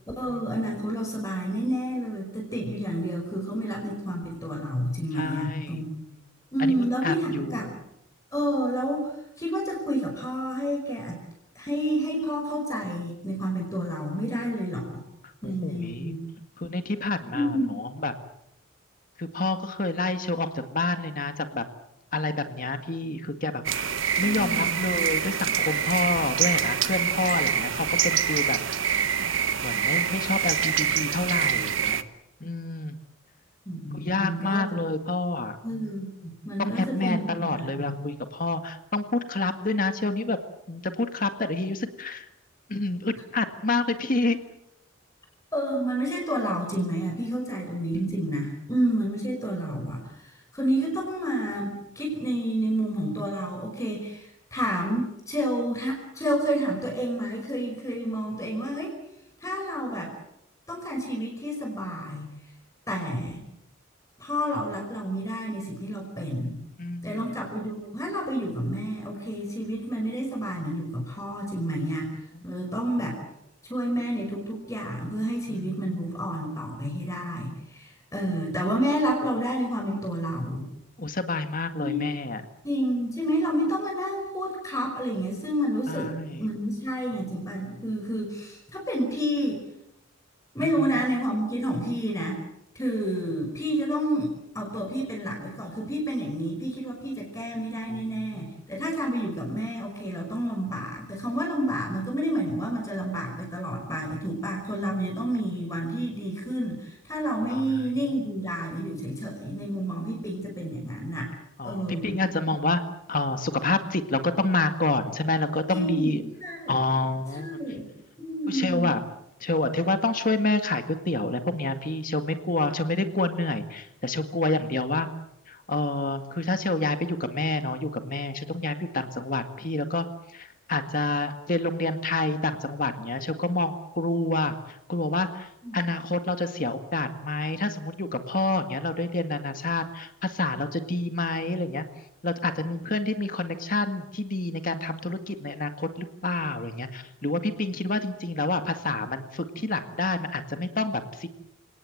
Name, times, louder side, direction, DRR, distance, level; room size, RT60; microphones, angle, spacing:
voice 1, 0.2-5.9 6.5-7.8 8.3-11.2 11.6-15.0 15.4-16.3 17.3-17.7 24.2-24.8 33.7-34.6 35.6-37.9 45.5-58.9 59.4-60.1 60.7-62.3 62.9-63.4 64.2-66.6 67.0-72.1 72.4-73.2 73.7-80.7 81.8-82.0 82.6-86.1 86.4-89.6 90.5-92.4 92.8-111.3 111.6-112.1 115.7-116.8 117.4-117.9 118.2-118.9 135.6-135.8, equal, 15° left, 2 dB, 5.2 m, -29 dB
voice 2, 5.2-5.8 6.1-6.2 6.6-7.8 15.2-16.2 16.6-18.1 19.2-21.6 22.1-28.6 29.6-32.0 32.4-33.0 34.0-36.0 36.6-40.4 40.7-42.3 42.7-44.4 63.1-63.3 66.8-67.3 72.3-72.4 75.5-76.1 81.0-82.4 85.9-86.5 90.6-91.0 97.9-98.6 107.4-108.2 111.6-116.2 116.7-117.6 118.5-119.0 119.4-125.1 125.5-130.1 130.3-141.9 142.2-151.3, left 2 dB, 40° left, 9 dB, 1.9 m, -28 dB
sound 1, 23.7-32.0, right 8 dB, 75° right, 1.3 m, -25 dB
29.0 x 18.5 x 7.9 m, 0.82 s
head